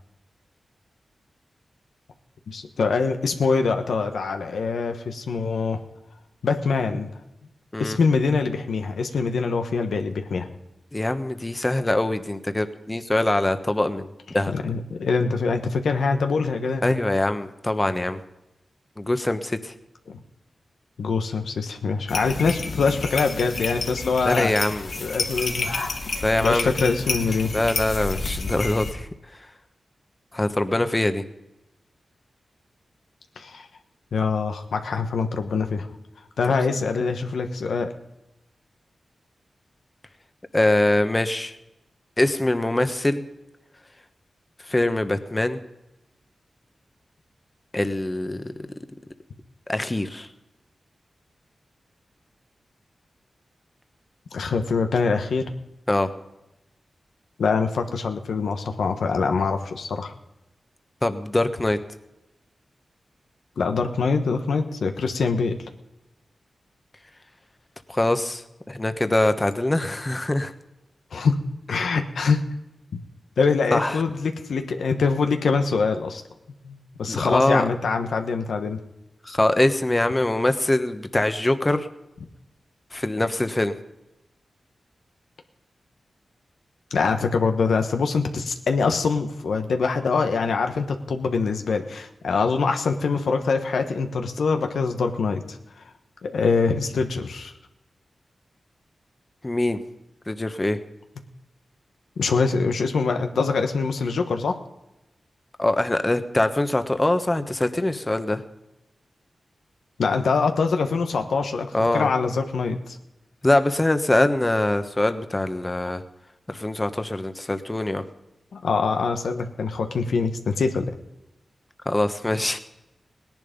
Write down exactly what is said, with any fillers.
بس- تع- اسمه ايه ده؟ طلع تعالى ايه في اسمه؟ باتمان. اسم امم المدينة اللي بيحميها، اسم المدينة اللي هو فيها البيئة اللي بيحميها. يا عم دي سهلة قوي دي، انت كده بتديني سؤال على طبق من ذهب. ايه ده؟ انت فا- انت فاكرها؟ انت بقولها كده. ايوه يا عم طبعا يا عم، جوسم سيتي. جوثام سيتي، ماشي. عارف في ناس ما بتبقاش فاكراها بجد، يعني في ناس اللي لا هو يا عم، ما لا يا بتبقاش عم، فاكرة اسم المدينة. لا لا لا مش الدرجات دي. هتربنا فيها دي. يا معاك حق فعلا، انت ربنا فيها. طب طب اسأل اللي اشوف لك سؤال. آه ماشي. اسم الممثل فيلم باتمان الأخير. أخ- في المكان الأخير. اه. لا أنا ما اتفرجتش على الفيلم أصلا، فلا ما أعرفش الصراحة. طب دارك نايت. لا دارك نايت، دارك نايت كريستيان بيل. طب خلاص احنا كده تعادلنا. لا لا، صح. المفروض ليك ليك انت المفروض ليك كمان سؤال اصلا. بس خلاص يا عم، اه انت عم تعدي متعدين. خ... اسم يا عم ممثل بتاع الجوكر في نفس الفيلم. لا على فكره برضه ده، أصل بص انت بتسالني اصلا في قدام واحد اه يعني عارف انت الطب بالنسبه لي. يعني اظن احسن فيلم اتفرجت عليه في حياتي انترستيلر، بعد كده دارك نايت. آه ستيتشر. مين ليجر في ايه؟ مش هو مش اسمه ما- انت قصدك على اسم الممثل الجوكر صح؟ اه احنا بتاع ألفين وتسعتاشر، اه صح انت سألتني السؤال ده. لا انت قصدك ألفين وتسعتاشر، انا كنت بتكلم اه على دارك نايت. لا بس احنا سألنا السؤال بتاع ال ألفين وتسعتاشر ده، انت سألتوني اه. اه اه انا سالتك كان خواكين فينيكس، أنت نسيت ولا ايه؟ خلاص ماشي.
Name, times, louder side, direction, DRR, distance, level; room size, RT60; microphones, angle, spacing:
voice 1, 2.5-5.8 6.4-7.1 7.8-10.5 14.5-17.0 20.1-20.2 21.0-24.5 25.0-25.9 26.4-27.5 33.4-33.7 34.1-35.9 36.4-37.9 54.3-55.5 57.4-60.1 63.6-65.6 71.1-71.4 71.7-72.4 72.9-73.0 73.4-76.2 76.6-78.8 86.9-95.6 96.2-97.5 102.2-104.6 110.0-113.0 118.5-120.9, left 4 dB, 90° left, 6 dB, 1.2 m, -24 dB
voice 2, 10.9-14.5 16.8-18.2 19.0-19.7 24.2-24.9 26.2-26.7 27.5-29.1 30.3-31.2 40.5-41.5 42.2-43.2 44.7-45.6 47.7-48.5 49.7-50.3 55.9-56.1 61.0-61.8 67.9-70.5 73.7-74.0 77.1-77.6 79.2-81.9 82.9-83.8 99.4-99.8 100.3-100.8 105.6-108.4 111.7-112.1 113.4-116.0 116.5-118.0 121.8-122.6, left 1 dB, 25° left, 9 dB, 1.2 m, -23 dB
sound 1, 22.1-28.9, left 3 dB, 70° left, 1.8 m, -30 dB
17.5 x 11.0 x 5.3 m, 0.95 s
cardioid pair, 55°, 0 cm